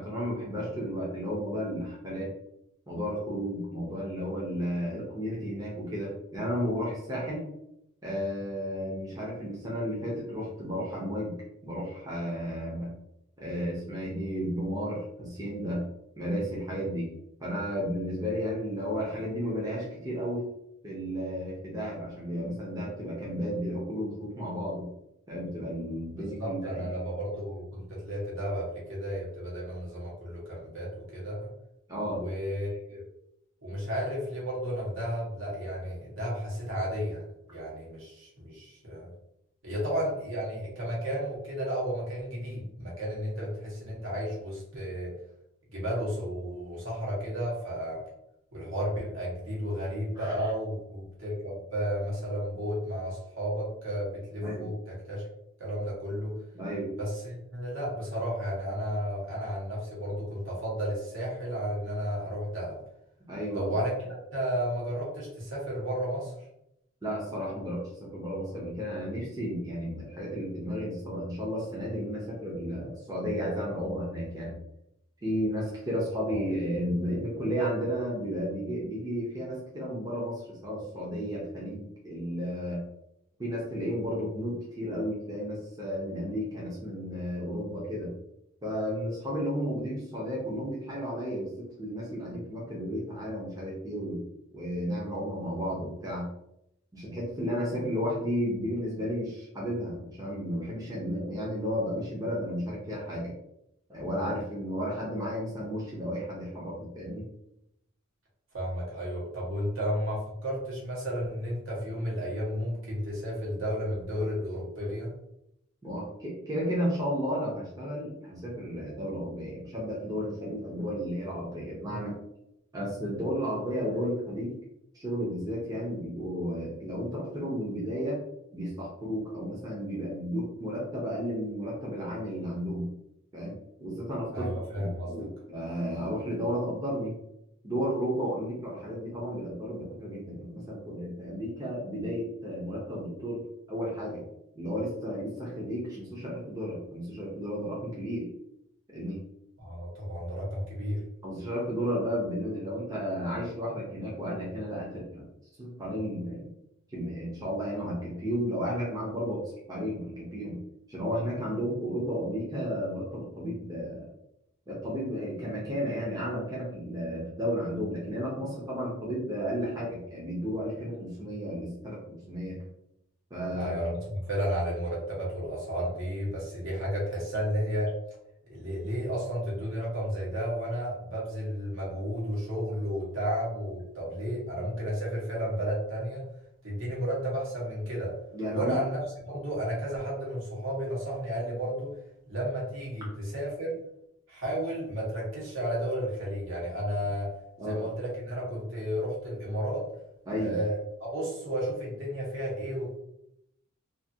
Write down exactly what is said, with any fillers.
كمان ما بحبهاش طول الوقت، اللي هو موضوع الحفلات، موضوع الخروج، موضوع اللي هو الكوميونتي هناك وكده. يعني انا لما بروح الساحل، آه مش عارف، السنه اللي فاتت رحت بروح امواج، بروح آه آه اسمها ايه دي، بلومار، هاسيندا، مراسي، الحاجات دي. فانا بالنسبه لي يعني اللي هو الحاجات دي ما بلاقيهاش كتير قوي في ال- في دهب، عشان بيبقى مثلا دهب بتبقى كامبات، بيبقى كله بيخرج مع بعضه، فاهم؟ بتبقى الدنيا بالظبط. انا كلها. لما برضو كنت طلعت دهب قبل كده، هي بتبقى دايما نظامها كله كامبات وكده. اه. و... ومش عارف ليه برضو انا في دهب، لا يعني دهب حسيتها عادية، يعني مش مش هي طبعا يعني كمكان وكده، لا هو مكان جديد، مكان ان انت بتحس ان انت عايش وسط جبال وص- وصحراء كده. ف والحوار بيبقى جديد وغريب بقى، وبتركب مثلا بوت مع صحابك، بتلفوا ايوه، وبتكتشف الكلام ده كله. ايوه. بس لا بصراحة يعني انا انا عن نفسي برضو كنت افضل الساحل على ان انا اروح دهب. طب ايوه. وعلى كده انت ما جربتش تسافر بره مصر؟ لا الصراحه ما جربتش اسافر بره مصر قبل كده. انا نفسي يعني من الحاجات اللي في دماغي ان شاء الله السنه دي ان انا اسافر السعوديه، عايز اعمل عمره هناك يعني. في ناس كتير اصحابي، آه، بما ان الكليه عندنا بيبقى بيجي بيجي فيها ناس كتيره من بره مصر، سواء السعوديه، الخليج، ال- في ناس تلاقيهم برضو هنود كتير قوي، تلاقي ناس آه، من امريكا، ناس من آه، اوروبا كده. فاصحابي اللي هم موجودين في السعوديه كلهم بيتحايلوا عليا، بالذات الناس اللي قاعدين في مكه، بيقولوا لي تعالى ومش عارف ايه و... ونعمل عمره مع بعض وبتاع. عشان حته اللي انا اسافر لوحدي دي بالنسبه لي مش حاببها، عشان ما بحبش يعني اللي هو ابقى ماشي في بلد انا مش عارف فيها حاجه، ولا عارف ان ولا حد معايا مثلا مرشد او اي حد يحركني، فاهمني؟ فاهمك، ايوه. طب وانت ما فكرتش مثلا ان انت في يوم من الايام ممكن تسافر دولة من الدول الاوروبية؟ ما هو ك- كده كده ان شاء الله لو هشتغل هسافر دوله اوروبيه، مش هبدا في دول الخليج او دول اللي هي العربيه. بمعنى اصل الدول العربيه او دول الخليج، الشغل بالذات يعني بيبقوا، لو انت رحت لهم من البدايه بيستحقروك، او مثلا بيبقى بيدوك مرتب اقل من مرتب العامل اللي عندهم، فاهم؟ وبالذات انا في طب، ايوه فاهم قصدك. آه، اروح لدوله تقدرني. دول اوروبا وامريكا والحاجات دي طبعا بيقدروا الدكاتره جدا. يعني مثلا في في امريكا بدايه مرتب دكتور اول حاجه اللي هو لسه لسه خريج خمستاشر الف دولار. خمستاشر الف دولار ده رقم كبير، فاهمني؟ اه طبعا ده رقم كبير. خمستاشر الف دولار بقى بالن- لو انت عايش لوحدك هناك واهلك هنا، لا هت- هتصرف عليهم كم- ان شاء الله يعني، وهتكفيهم. لو اهلك معاك برضه هتصرف عليهم هيكفيهم. عشان هو هناك عندهم في اوروبا وامريكا مرتب الطبيب، الطبيب كمكانه يعني اعلى مكانه في ال- في الدوله عندهم. لكن هنا في مصر طبعا الطبيب اقل حاجه يعني بيدوا له الفين وخمسمية ولا ستة آلاف وخمسمية. ف ايوه انا بسمع فعلا عن المرتبات والاسعار دي، بس دي حاجة تحسها ان هي ليه, ليه اصلا تدوني رقم زي ده وانا ببذل مجهود وشغل وتعب و... طب ليه انا ممكن اسافر فعلا بلد تانية تديني مرتب احسن من كده. يعني وانا هم. عن نفسي برضو، انا كذا حد من صحابي نصحني قال لي برضو لما تيجي تسافر حاول ما تركزش على دول الخليج. يعني انا زي ما اه. قلت لك ان انا كنت رحت الامارات، ايوه. آه، ابص واشوف الدنيا فيها ايه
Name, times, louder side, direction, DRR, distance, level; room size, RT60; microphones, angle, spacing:
voice 1, 0.0-2.3 2.9-7.4 8.0-11.3 11.6-12.9 13.4-15.9 16.2-17.1 17.4-20.5 20.8-24.8 25.3-26.9 31.9-32.2 50.2-50.3 54.4-54.7 56.5-56.9 63.3-63.7 67.0-74.6 75.2-82.8 83.4-88.1 88.6-94.2 94.5-96.3 96.9-103.3 103.9-107.2 115.8-122.1 122.7-124.6 124.9-128.2 128.5-132.9 133.3-133.5 133.8-137.2 137.6-143.4 143.7-144.2 144.6-148.3 148.9-149.2 151.2-155.2 155.6-156.5 156.9-159.4 159.7-160.6 160.9-164.1 164.7-172.6 173.3-174.0 188.3-188.8 197.6-197.8 200.3-200.5, equal, 15° right, -5 dB, 0.6 m, -33 dB
voice 2, 26.2-31.5 32.1-33.1 33.6-37.2 37.5-39.1 39.6-45.1 45.7-48.0 48.5-55.2 55.6-56.4 57.0-62.8 63.5-63.9 64.3-66.3 108.5-115.1 134.3-135.2 149.6-151.0 173.5-177.9 178.5-186.3 186.6-188.2 188.5-191.9 192.3-193.8 194.3-197.3 197.6-199.9 200.4-203.0, equal, 65° right, -5 dB, 1.1 m, -33 dB
2.5 x 2.5 x 2.6 m, 0.80 s
head